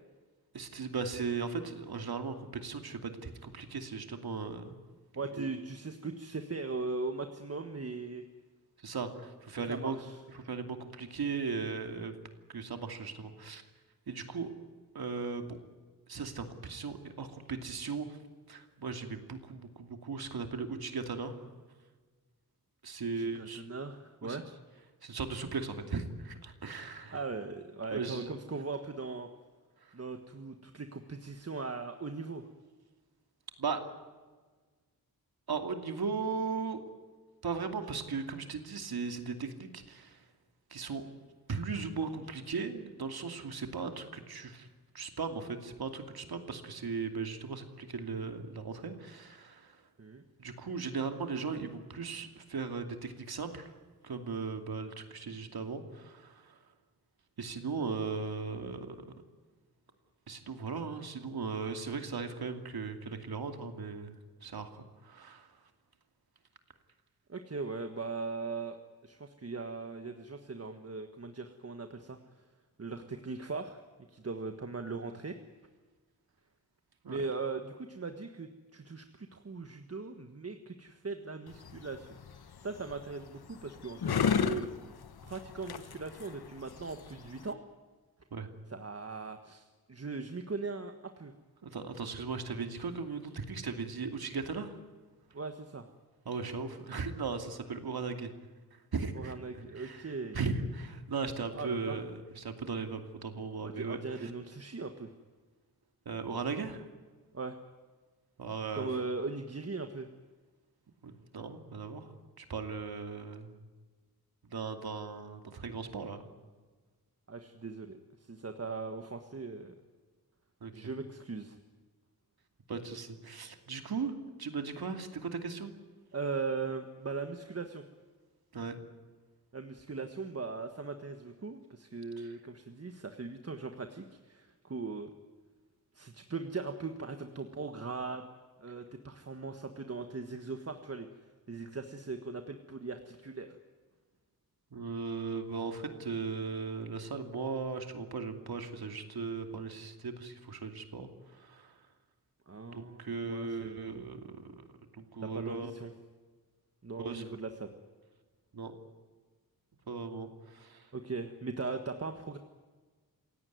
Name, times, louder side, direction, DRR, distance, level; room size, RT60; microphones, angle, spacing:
voice 1, 0.5-4.8 5.3-5.5 8.8-10.0 10.3-12.1 12.5-13.6 14.1-14.5 14.9-15.6 16.1-18.1 18.5-21.5 22.8-23.6 24.2-24.4 25.0-27.2 27.9-28.3 33.6-33.8 35.5-36.8 37.4-40.2 40.7-41.0 41.5-44.7 44.9-49.8 50.4-53.7 54.0-56.6 57.4-59.1 60.3-64.1 64.4-64.7 65.0-65.5 77.0-77.2 88.3-88.5 91.6-94.8 96.3-98.3 98.9-99.4 99.8-104.3 106.1-106.8 108.4-108.9 111.0-112.1 112.4-113.6 114.5-116.2 120.6-120.9 122.7-124.1 124.4-125.7 128.5-128.7 132.2-132.3 144.7-151.7 152.7-154.5 155.0-155.7 157.0-157.2 158.5-158.7 159.9-160.9, right 4 dB, 80° right, 6 dB, 2.7 m, -37 dB
voice 2, 5.1-8.2 9.7-10.2 23.1-24.5 27.1-29.3 29.9-32.5 50.0-50.2 67.3-68.8 69.0-72.2 72.8-73.8 74.1-75.4 77.1-82.2 82.6-84.7 85.2-87.6 88.7-91.3 95.3-95.9 99.1-100.4 101.5-102.0 103.6-105.1 107.3-107.6 108.7-110.1 117.3-119.7 120.7-121.6 126.1-127.8 129.5-135.1 135.9-138.3 138.6-141.1 141.5-143.5 152.5-153.8 155.2-155.9 156.8-157.7 160.9-162.4, right 4 dB, 40° right, 6 dB, 1.5 m, -39 dB
sound 1, 81.5-87.5, left 6 dB, 90° left, 1.2 m, -35 dB
27.5 x 17.0 x 9.5 m, 1.4 s
wide cardioid pair, 120°, 37 cm